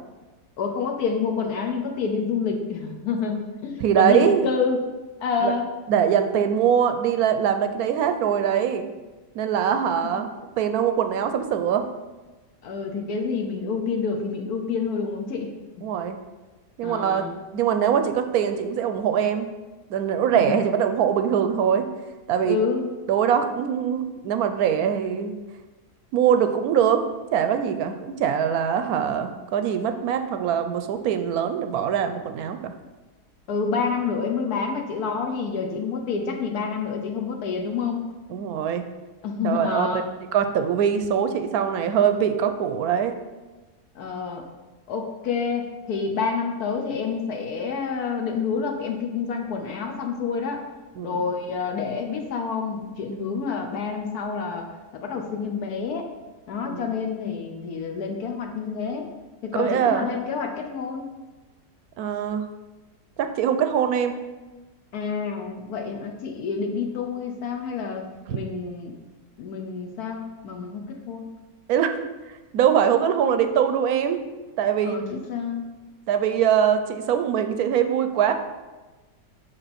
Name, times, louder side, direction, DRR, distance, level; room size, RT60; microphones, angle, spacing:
voice 1, 0.6-4.8 5.2-5.7 12.6-15.5 16.8-17.3 20.4-20.7 22.4-22.9 33.5-38.1 39.2-40.1 43.9-44.5 44.9-50.6 51.0-56.1 56.5-59.1 59.4-61.1 64.9-68.0 68.3-68.9 69.4-71.3 74.8-75.7, left 5 dB, 70° left, 3 dB, 1.2 m, -28 dB
voice 2, 3.8-4.5 5.4-5.5 5.9-8.9 9.3-10.3 10.6-11.9 15.8-16.2 16.8-17.2 17.5-19.5 19.9-21.9 22.3-22.6 23.1-25.3 26.1-27.0 27.3-32.7 38.3-38.8 39.4-40.0 40.3-43.1 51.0-51.2 56.7-56.9 59.6-60.1 62.0-62.5 63.2-64.1 71.7-72.0 72.5-74.2 74.6-75.0 76.1-78.3, right 8 dB, 75° right, 8 dB, 1.0 m, -22 dB
6.8 x 5.9 x 4.2 m, 1.2 s
omnidirectional pair, 1.7 m